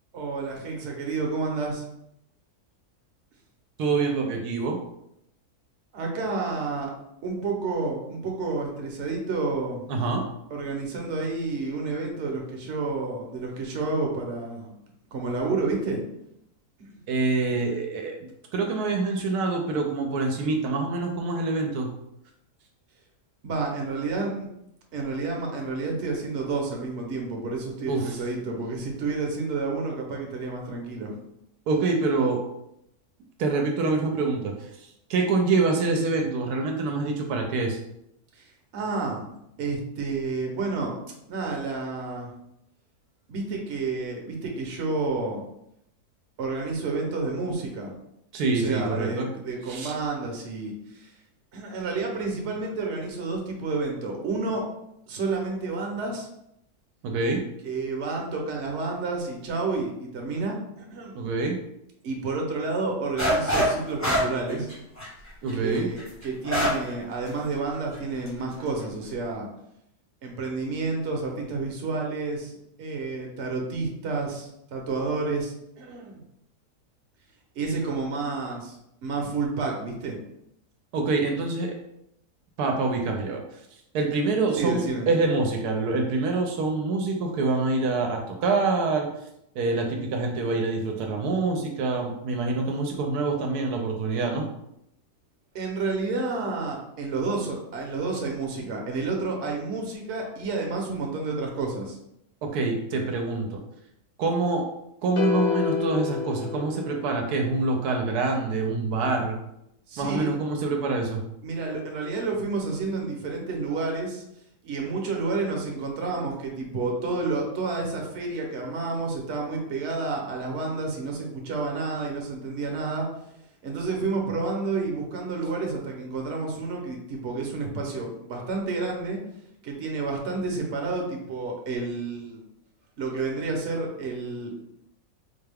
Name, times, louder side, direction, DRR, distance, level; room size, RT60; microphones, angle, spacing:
voice 1, 0.1-1.8 5.9-6.9 7.2-9.8 10.5-14.8 15.1-16.0 16.8-17.0 23.4-24.5 24.9-31.2 38.4-39.3 39.6-41.0 41.3-42.3 43.3-45.4 46.4-47.9 48.5-51.1 51.5-54.7 55.1-56.3 57.6-61.2 62.0-64.7 65.6-69.5 70.2-76.2 77.6-80.2 84.6-85.1 95.5-102.0 109.9-110.3 111.4-114.2 114.6-123.1 123.6-129.2 129.6-132.5 133.0-134.5, right 3 dB, 55° right, 1 dB, 1.0 m, -30 dB
voice 2, 3.8-4.8 9.9-10.2 17.1-18.2 18.5-21.9 27.9-28.2 31.7-32.4 33.4-37.8 48.3-49.3 49.6-49.9 57.0-57.5 61.1-61.6 65.4-65.9 80.9-81.8 82.6-83.4 83.9-89.1 89.6-94.5 102.5-103.6 104.2-104.6 105.0-109.4 110.0-111.2, right 3 dB, 80° right, 2 dB, 1.1 m, -26 dB
sound 1, 63.2-63.7 64.0-66.9 67.3-67.4 67.9-68.3, equal, 15° left, 0.7 m, -24 dB
sound 2, 105.2-107.5, left 7 dB, 55° left, 0.9 m, -28 dB
4.3 x 2.3 x 3.3 m, 0.79 s
omnidirectional pair, 1.7 m